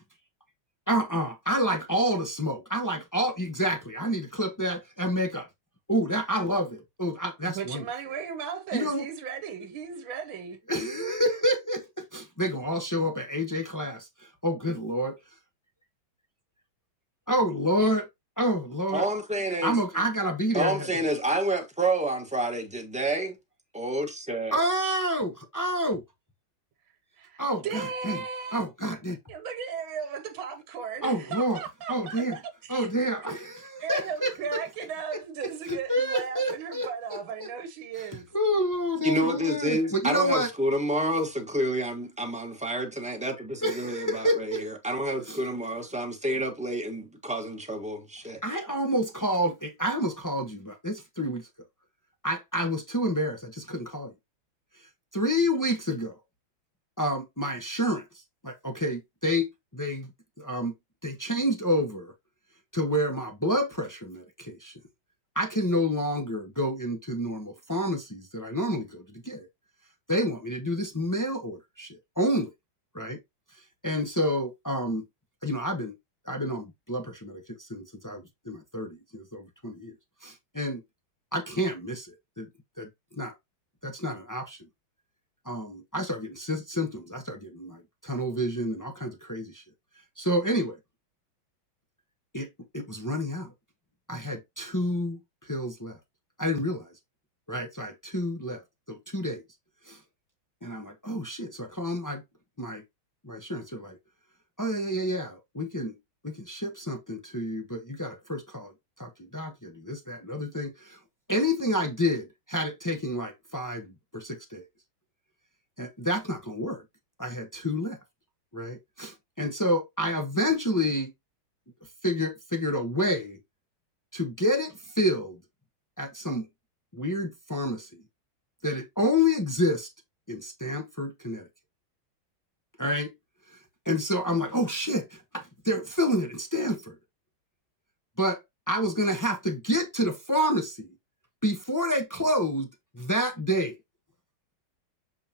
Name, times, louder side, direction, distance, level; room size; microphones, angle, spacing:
voice 1, 0.9-5.4 5.9-7.8 8.7-9.1 10.7-15.1 17.3-18.1 18.4-19.1 19.6-21.1 24.5-26.0 27.4-28.2 28.5-29.2 31.0-31.6 31.9-32.4 32.7-34.6 35.4-37.5 38.0-38.1 38.3-40.5 43.6-44.7 45.2-45.4 48.4-51.5 52.2-54.1 55.1-56.1 57.0-58.1 58.4-59.5 59.7-60.1 60.4-60.8 61.0-62.1 62.7-64.7 65.3-69.5 70.1-72.5 72.9-73.2 73.8-75.1 75.4-76.0 76.2-79.9 80.2-80.8 81.3-82.5 82.8-83.3 83.8-84.6 85.4-89.6 90.2-90.8 92.3-92.5 92.7-93.5 94.1-96.0 96.4-96.9 97.5-98.6 98.9-99.4 99.9-100.0 100.6-102.2 102.6-102.8 103.2-104.0 104.6-105.9 106.2-111.0 111.3-114.6 115.8-116.8 117.2-118.0 118.5-121.1 122.0-123.4 124.1-125.4 126.0-126.5 126.9-128.0 128.6-129.9 130.3-131.5 132.8-133.1 133.8-137.0 138.2-138.4 138.7-140.9 141.4-143.8, equal, 25° left, 0.4 m, -29 dB
voice 2, 7.5-10.6 27.2-28.7 29.3-32.9 33.8-38.3, right 6 dB, 75° right, 1.6 m, -36 dB
voice 3, 18.9-19.8 20.5-23.4 23.7-24.6 39.0-48.4, right 1 dB, 5° right, 1.1 m, -29 dB
7.1 x 4.8 x 2.9 m
omnidirectional pair, 2.3 m